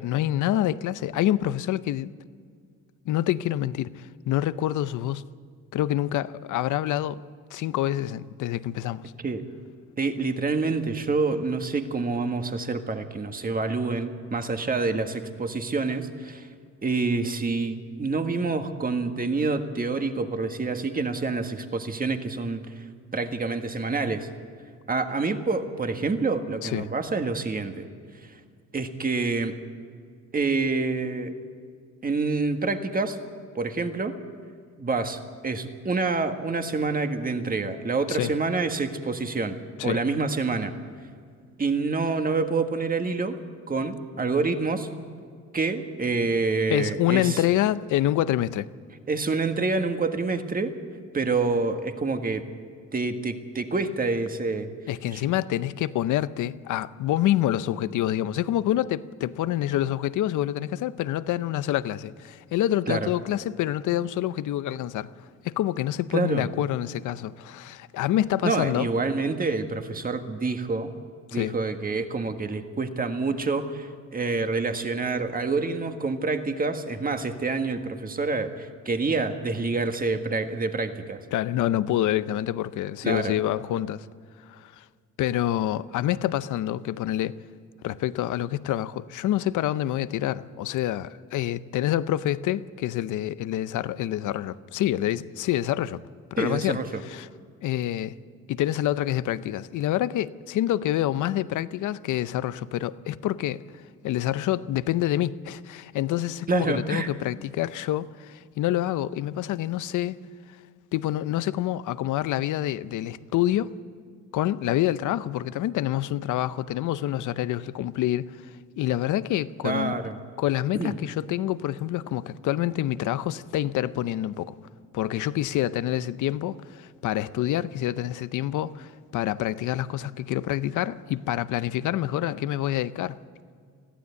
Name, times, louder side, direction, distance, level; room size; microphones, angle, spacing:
voice 1, 0.0-2.1 3.0-5.2 5.7-7.2 7.5-9.1 26.6-26.9 38.1-38.3 39.8-40.0 46.7-48.7 54.9-65.1 65.4-68.9 71.3-71.5 81.3-84.1 84.5-84.8 85.2-87.4 87.8-96.0 96.3-97.3 97.6-98.2 98.5-103.6 104.0-110.2 110.9-113.7 114.3-118.4 118.8-120.0 120.4-124.5 124.9-133.2, left 13 dB, 80° left, 0.7 m, -27 dB
voice 2, 10.0-16.5 16.8-22.8 23.1-24.3 24.9-27.9 28.7-29.5 30.3-31.3 32.0-33.2 33.6-34.2 34.8-39.6 39.8-40.7 41.6-43.4 43.7-44.9 45.5-47.4 49.1-50.7 51.1-52.4 52.9-54.7 55.1-55.2 62.9-63.1 66.1-66.4 68.4-70.9 71.3-81.2 83.0-83.3 96.4-97.0 106.5-107.1 119.6-120.2 120.8-120.9, right 3 dB, 30° right, 1.7 m, -27 dB
21.5 x 15.0 x 8.2 m
cardioid pair, 90°, 30 cm